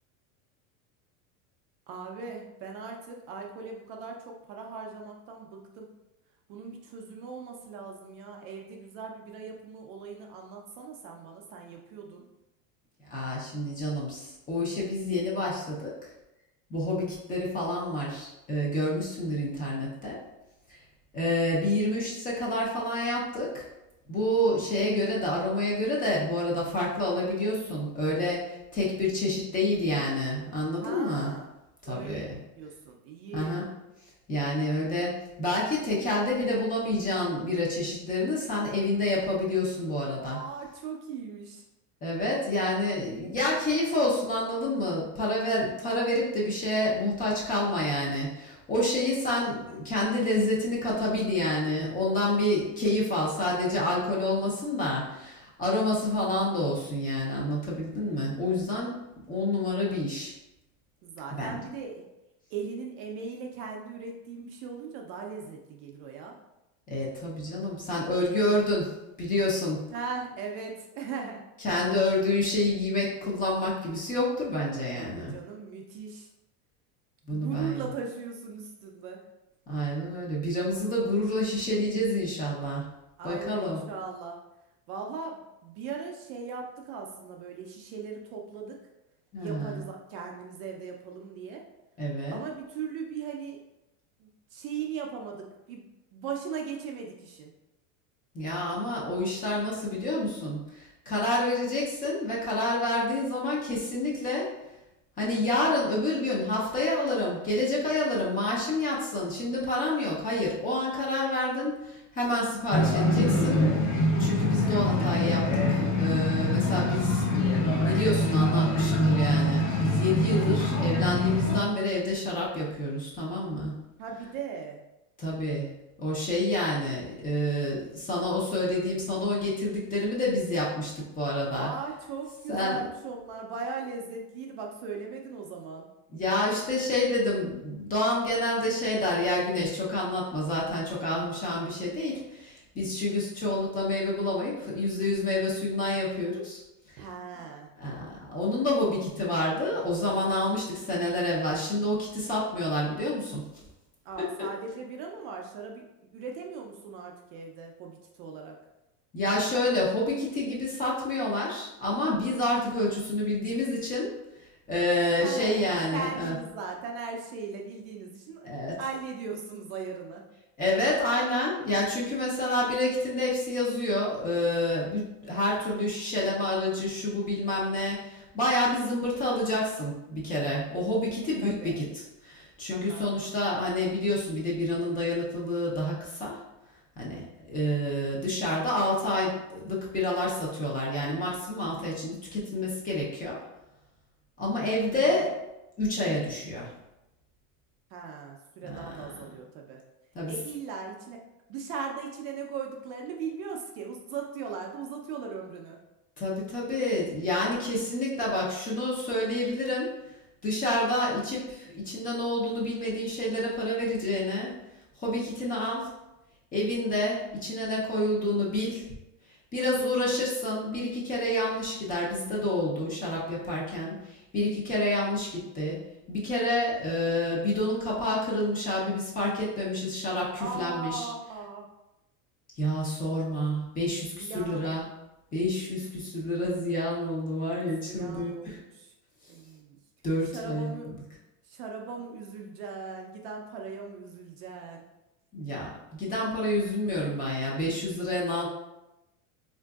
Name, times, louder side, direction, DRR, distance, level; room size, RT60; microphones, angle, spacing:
voice 1, 1.9-5.9 6.5-12.2 30.8-31.5 31.9-33.6 40.2-41.6 61.0-62.0 62.5-66.3 69.9-71.4 75.0-76.3 77.3-79.2 83.2-84.4 84.9-88.8 89.4-91.6 92.3-93.6 94.2-95.8 96.1-97.5 124.0-124.8 131.5-135.9 147.0-147.7 154.0-155.9 156.1-158.5 165.1-170.2 181.4-181.8 182.7-183.1 194.9-195.3 197.9-199.8 200.3-201.2 201.5-205.8 230.4-231.7 234.0-234.7 235.7-235.8 237.6-238.9 239.3-239.8 240.3-240.9 241.5-244.8, right 5 dB, 45° right, 1 dB, 0.4 m, -39 dB
voice 2, 13.1-15.9 16.7-20.2 21.1-23.6 24.1-31.3 31.9-32.4 33.3-33.6 34.3-40.4 42.0-59.0 59.3-60.3 61.3-61.6 66.9-68.9 69.2-69.8 71.6-75.3 77.3-77.9 79.7-82.8 83.2-83.8 89.3-89.8 92.0-92.4 98.3-104.5 105.2-113.6 113.9-117.3 117.8-123.7 125.2-125.7 126.0-131.7 132.5-132.8 136.1-146.6 147.8-153.4 154.4-154.5 159.1-164.1 164.7-166.4 168.4-168.8 170.6-186.4 187.0-193.4 194.4-195.3 195.8-196.7 198.7-199.0 200.1-200.3 206.2-209.9 210.4-214.5 215.0-215.9 216.5-218.8 219.5-225.8 226.1-231.1 232.6-234.8 235.3-238.6 240.0-240.9 245.3-248.5, left 1 dB, 20° left, -4 dB, 0.5 m, -28 dB
Pub downstairs in the hotel room, 112.7-121.6, left 1 dB, 55° left, 0.7 m, -24 dB
3.7 x 2.6 x 2.3 m, 0.94 s
supercardioid pair, 140°, 42 cm